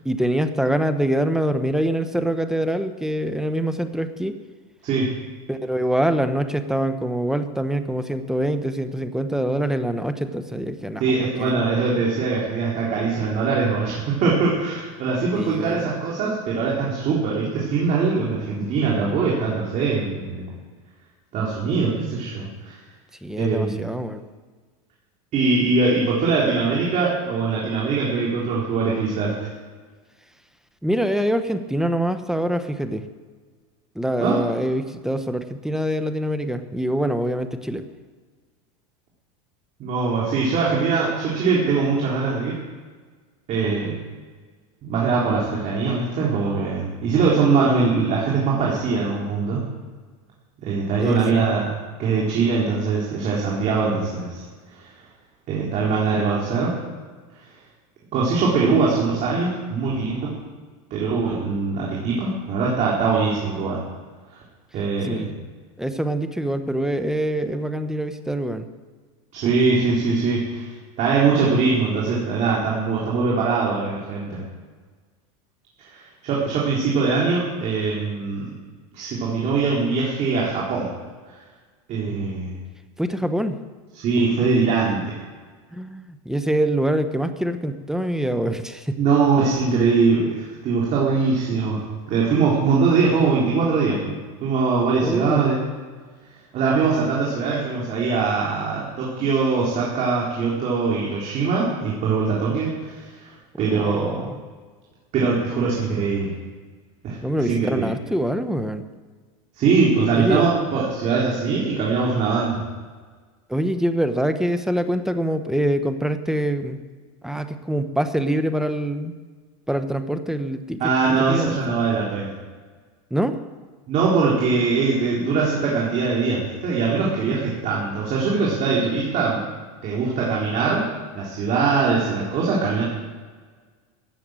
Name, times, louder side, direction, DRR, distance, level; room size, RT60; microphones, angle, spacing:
voice 1, 0.0-4.4 5.5-11.0 11.4-11.6 15.4-15.9 23.2-24.2 30.8-33.0 33.9-37.8 51.0-51.4 65.0-65.3 65.8-68.7 83.0-83.6 85.7-89.0 95.0-95.4 103.7-104.4 107.2-108.8 110.1-110.5 113.5-116.8 117.2-119.1 119.7-120.8 121.3-121.6 123.1-123.4, right 1 dB, 5° right, 8 dB, 1.0 m, -24 dB
voice 2, 11.0-20.5 21.3-22.8 23.4-23.7 25.3-29.5 34.2-34.3 39.8-42.6 43.5-44.0 44.8-49.6 50.6-51.7 52.0-54.4 54.7-54.9 55.5-56.8 58.1-60.4 60.9-63.8 64.7-65.3 69.3-70.7 71.0-74.4 75.9-78.6 78.9-80.9 81.9-82.6 83.9-85.1 89.0-95.6 96.5-103.3 103.6-104.2 105.1-106.3 107.0-107.2 107.5-107.9 109.6-112.6 120.8-122.3 123.9-129.4 129.8-130.8 131.1-132.8, right 4 dB, 45° right, -5 dB, 3.8 m, -22 dB
14.5 x 7.7 x 8.9 m, 1.5 s
supercardioid pair, 130°, 18 cm